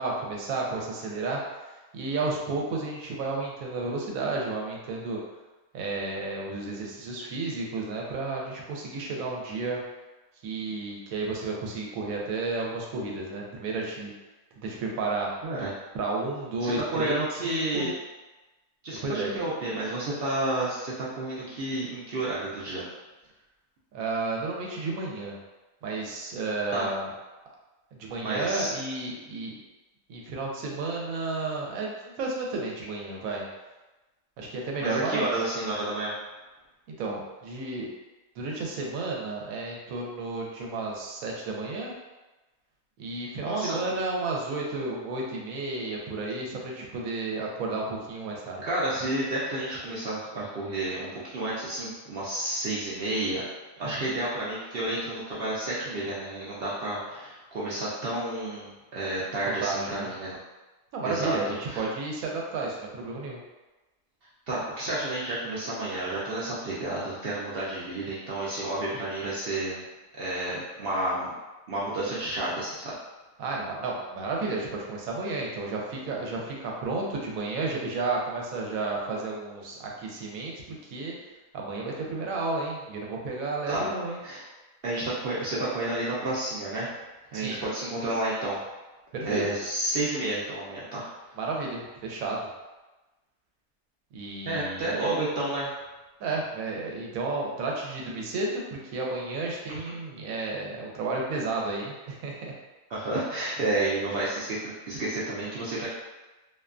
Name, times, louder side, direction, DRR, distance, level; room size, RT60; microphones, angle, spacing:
voice 1, 0.0-5.2 5.7-9.8 10.4-14.1 14.6-15.3 15.9-17.9 19.0-19.3 23.9-25.3 25.8-27.1 27.9-29.6 30.1-33.4 34.4-35.3 37.0-37.9 38.4-41.9 43.0-48.6 53.8-54.1 59.5-60.1 60.9-63.4 73.4-80.5 80.9-81.1 81.5-84.2 87.3-87.6 89.1-89.4 91.4-92.4 94.1-95.2 96.2-98.6 98.9-102.5, right 3 dB, 85° right, -1 dB, 1.0 m, -32 dB
voice 2, 16.6-17.9 18.8-22.8 26.7-26.9 28.2-28.7 34.8-36.1 43.4-43.7 48.6-53.5 53.8-60.4 61.0-61.8 64.5-69.8 70.2-71.3 71.7-72.9 83.7-83.9 84.2-84.4 84.8-86.9 87.3-88.6 89.2-91.1 94.5-95.7 99.7-99.9 102.9-105.9, right 2 dB, 65° right, -7 dB, 0.6 m, -30 dB
2.6 x 2.2 x 2.4 m, 1.1 s
omnidirectional pair, 1.4 m